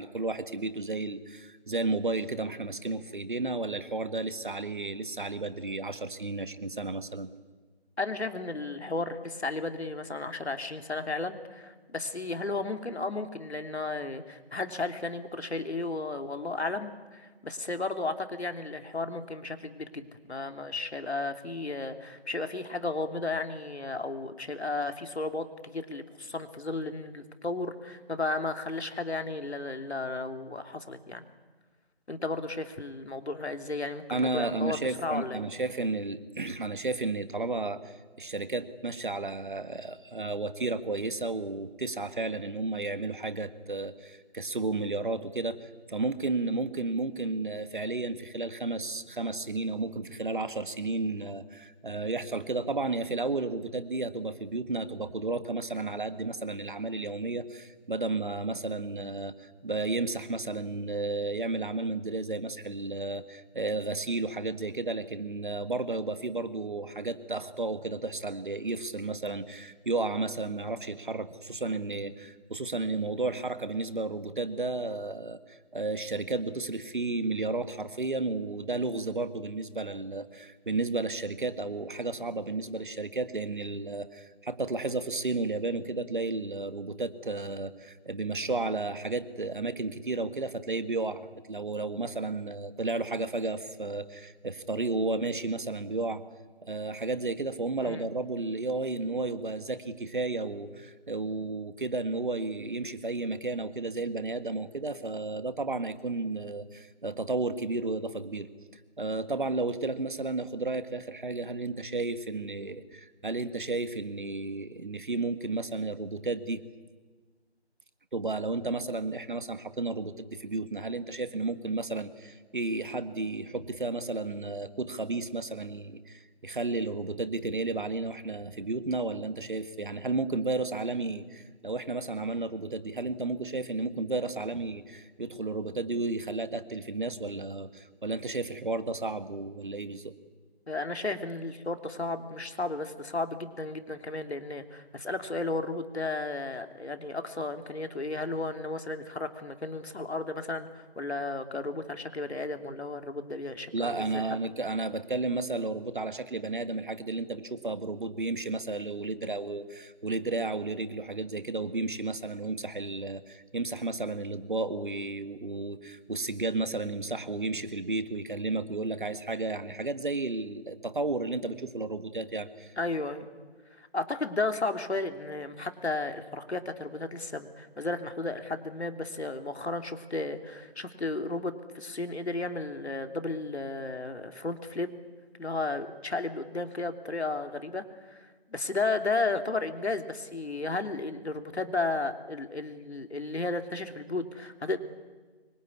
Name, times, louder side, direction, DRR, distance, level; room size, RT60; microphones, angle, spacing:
voice 1, 0.0-7.3 34.1-96.2 96.6-116.6 118.1-140.1 153.7-172.7, right 3 dB, 50° right, 11 dB, 1.7 m, -33 dB
voice 2, 8.0-31.3 32.1-35.4 97.8-98.1 140.7-154.2 172.8-173.3 173.8-185.0 185.4-194.8, left 3 dB, 80° left, 7 dB, 3.0 m, -34 dB
25.0 x 23.5 x 9.8 m, 1.4 s
figure-of-eight pair, 180°, 32 cm